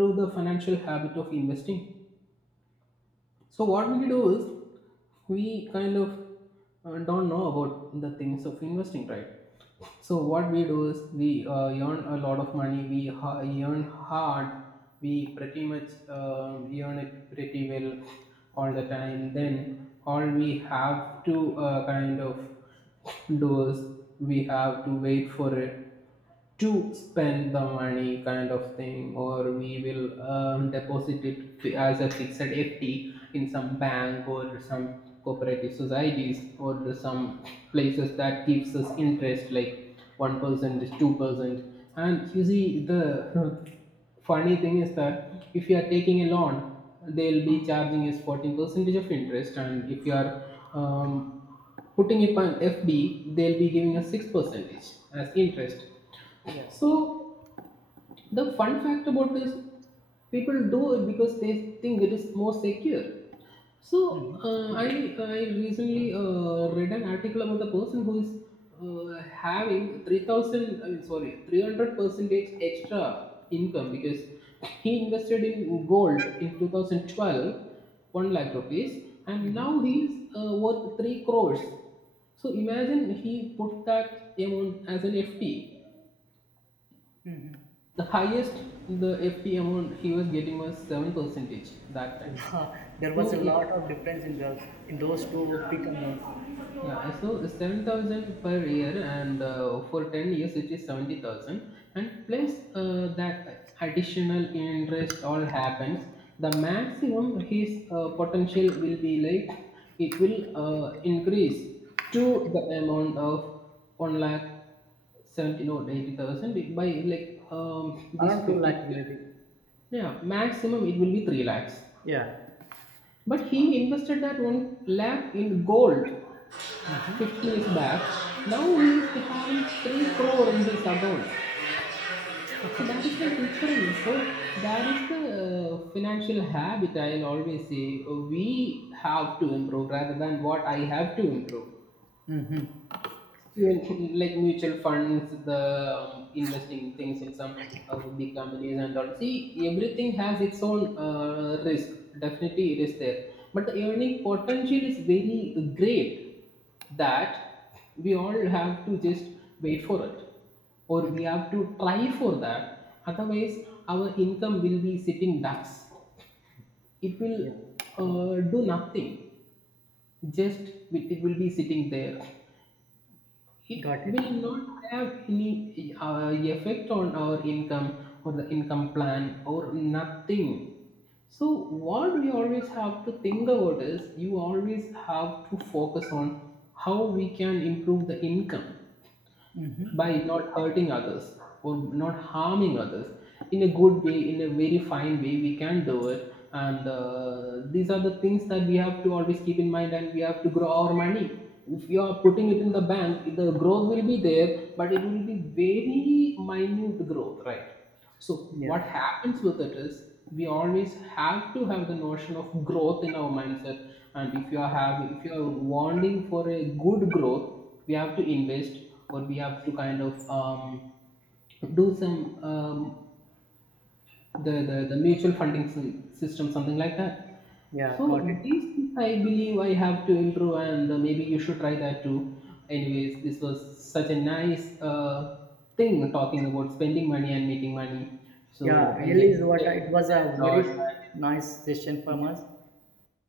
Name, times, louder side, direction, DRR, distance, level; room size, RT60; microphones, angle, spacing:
voice 1, 0.0-1.9 3.6-4.5 5.3-6.2 6.8-9.2 9.8-14.5 15.0-15.8 16.1-17.1 17.3-18.2 18.6-19.7 20.1-22.5 23.0-23.8 24.2-25.7 26.6-34.9 35.2-39.7 40.0-41.6 41.9-43.5 44.2-46.6 47.0-51.3 52.0-55.7 56.1-57.1 58.3-59.6 60.3-63.1 63.5-68.3 68.7-73.2 73.5-77.6 78.1-78.9 79.3-81.6 82.4-84.1 84.4-86.0 88.0-92.4 93.2-93.5 95.5-95.7 96.8-101.6 101.9-106.0 106.4-111.6 112.1-113.4 114.0-114.4 115.4-118.4 118.6-119.1 119.9-121.8 123.3-126.5 127.1-131.3 131.8-131.9 132.8-141.7 143.6-147.5 147.9-151.8 152.1-156.1 156.9-157.3 158.0-159.2 159.6-160.1 160.9-162.6 163.0-166.0 167.0-167.5 167.9-169.2 170.2-170.6 170.9-172.3 173.7-180.7 181.4-186.3 186.7-188.7 189.9-201.3 201.7-207.6 208.2-209.9 210.3-217.4 217.9-218.7 219.1-220.8 221.6-222.9 224.4-227.2 228.0-235.3 235.8-238.1 238.6-239.3 239.6-239.7 240.1-240.9, equal, 5° left, -2 dB, 0.5 m, -28 dB
voice 2, 87.2-87.6 92.2-94.6 94.9-96.2 112.1-112.2 118.2-119.2 122.0-122.3 126.9-127.2 132.5-132.8 142.3-143.0 146.4-146.6 147.5-147.7 147.9-148.0 161.0-161.1 167.4-167.5 173.8-174.0 189.5-189.9 201.0-201.1 208.5-208.8 227.7-228.2 238.6-240.7 241.1-242.4, right 3 dB, 60° right, 9 dB, 0.6 m, -28 dB
sound 1, 87.9-99.6, right 1 dB, 40° right, 1.2 m, -43 dB
sound 2, 126.5-135.3, right 2 dB, 85° right, 1.8 m, -33 dB
9.9 x 4.6 x 3.9 m, 1.0 s
head